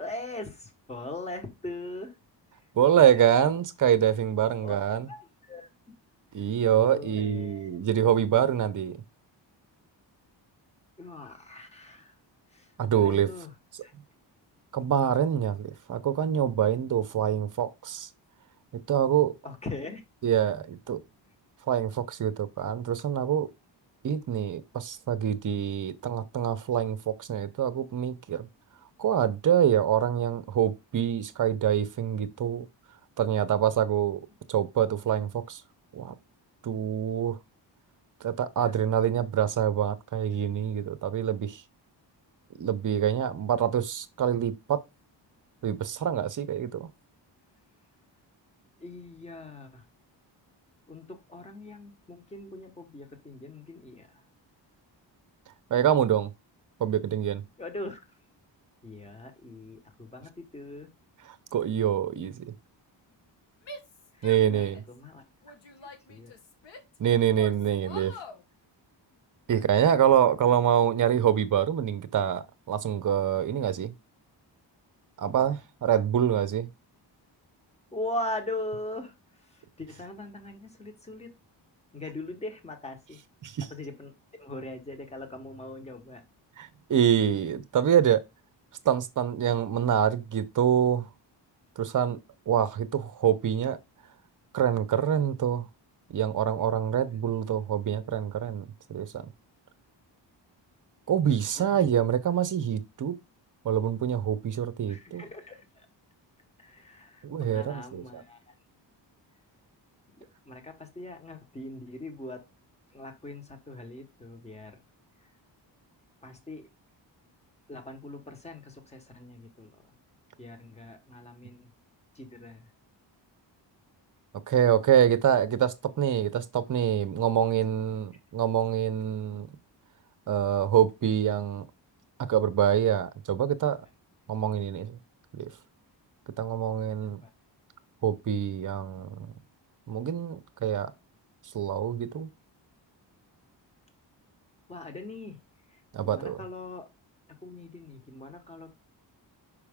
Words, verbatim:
Wes, boleh tuh. Boleh kan, skydiving bareng Boleh. kan? Iyo, i Boleh. jadi hobi baru nanti. Wah, Aduh, boleh Liv. tuh. Kemarin ya, Liv. Aku kan nyobain tuh Flying Fox. Itu aku, Oke. ya itu Flying Fox gitu kan. Terus kan aku ini pas lagi di tengah-tengah Flying Foxnya itu aku mikir, kok ada ya orang yang hobi skydiving gitu. Ternyata pas aku coba tuh Flying Fox, waduh, ternyata adrenalinnya berasa banget kayak gini gitu. Tapi lebih lebih kayaknya empat ratus kali lipat lebih besar nggak sih kayak gitu? Iya. Untuk orang yang mungkin punya fobia ketinggian mungkin iya. Kayak kamu dong, hobi ketinggian. Waduh. Iya, i, aku banget itu. Kok iyo, iya sih. Nih nih, Makanya aku malah. Iya. nih nih nih nih, Liv. Ih, kayaknya kalau kalau mau nyari hobi baru, mending kita langsung ke ini nggak sih? Apa Red Bull nggak sih? Waduh. Di sana tantangannya sulit-sulit. Enggak dulu deh, makasih. Aku jadi tim hore aja deh kalau kamu mau nyoba. Ih, tapi ada stand-stand yang menarik gitu. Terusan, wah itu hobinya keren-keren tuh. Yang orang-orang Red Bull tuh hobinya keren-keren, seriusan. Kok bisa ya mereka masih hidup walaupun punya hobi seperti itu? Gue heran seriusan. Pengalaman. Mereka pasti ya ngabdiin diri buat ngelakuin satu hal itu biar pasti delapan puluh persen kesuksesannya gitu loh. Biar nggak ngalamin cedera. Oke oke kita kita stop nih kita stop nih ngomongin ngomongin eh, hobi yang agak berbahaya. Coba kita ngomongin ini, Liv. Kita ngomongin Apa? hobi yang mungkin kayak slow gitu. Wah ada nih. Apa Gimana tuh? kalau aku punya ide nih? Gimana kalau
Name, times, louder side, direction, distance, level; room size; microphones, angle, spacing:
voice 1, 0.0-2.2 3.0-3.5 4.6-4.8 5.1-5.7 6.3-7.8 11.0-12.2 12.5-13.5 13.8-13.9 19.4-20.0 30.0-30.1 38.6-38.8 40.4-40.5 48.8-49.8 50.9-54.2 57.6-58.1 58.8-60.9 64.1-65.2 66.1-66.3 69.5-69.6 75.3-75.6 77.9-81.3 81.9-83.2 83.7-86.2 97.2-97.3 101.6-101.9 104.9-105.9 106.6-108.5 110.2-112.4 112.9-114.8 115.2-115.3 116.2-116.7 117.7-119.9 120.4-121.7 122.1-122.7 137.0-137.3 144.7-145.4 145.7-146.9 147.4-148.7, left 2 dB, 15° left, 1.1 m, -41 dB
voice 2, 2.8-5.1 6.3-9.0 12.8-13.3 14.7-18.1 18.9-19.3 20.2-21.0 21.7-23.5 24.0-28.5 29.0-32.7 33.2-34.2 34.5-35.6 35.9-36.1 36.6-37.4 38.2-41.6 42.6-44.8 45.6-46.9 55.7-56.3 56.8-57.4 61.5-62.4 64.2-64.8 67.0-68.1 69.5-73.9 75.2-76.7 83.4-83.7 86.6-88.2 88.8-91.1 91.8-92.2 92.5-93.8 94.5-95.7 96.1-99.3 101.1-103.2 103.6-105.2 107.2-108.2 124.5-129.5 130.3-131.6 132.2-133.8 134.3-135.0 135.3-135.5 136.4-137.2 138.0-139.3 139.9-140.9 141.5-142.3 145.9-146.4, right 9 dB, 45° right, 0.7 m, -25 dB
Female speech woman speaking / Yell, 63.6-65.0 65.4-67.0 67.3-68.4, left 3 dB, 75° left, 1.4 m, -45 dB
5.9 x 4.9 x 3.5 m
wide cardioid pair, 170°, 44 cm